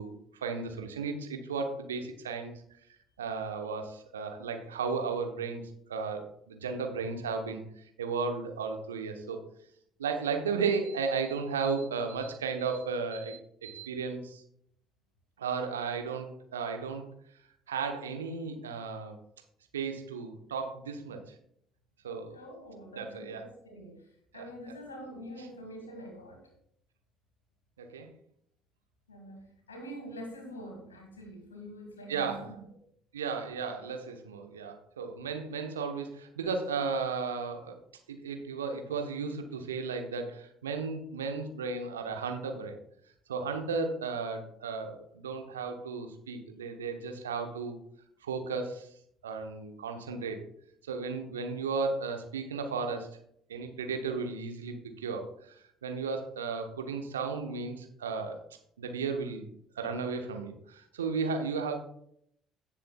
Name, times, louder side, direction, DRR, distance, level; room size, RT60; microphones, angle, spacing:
voice 1, 0.0-2.5 3.2-5.6 5.9-9.4 10.0-14.4 15.4-17.1 17.7-19.2 19.7-21.3 22.0-22.4 23.0-23.5 24.3-24.4 27.8-28.1 32.1-32.4 33.1-37.8 38.1-42.8 43.3-47.8 48.2-48.9 49.2-50.4 50.8-53.2 53.5-55.5 55.8-58.4 58.8-59.5 59.8-61.7, right 5 dB, 80° right, 5 dB, 1.0 m, -34 dB
voice 2, 22.3-26.5 29.1-32.7, equal, 85° left, 3 dB, 2.0 m, -45 dB
16.5 x 7.4 x 2.3 m, 0.70 s
figure-of-eight pair, 50°, 0 cm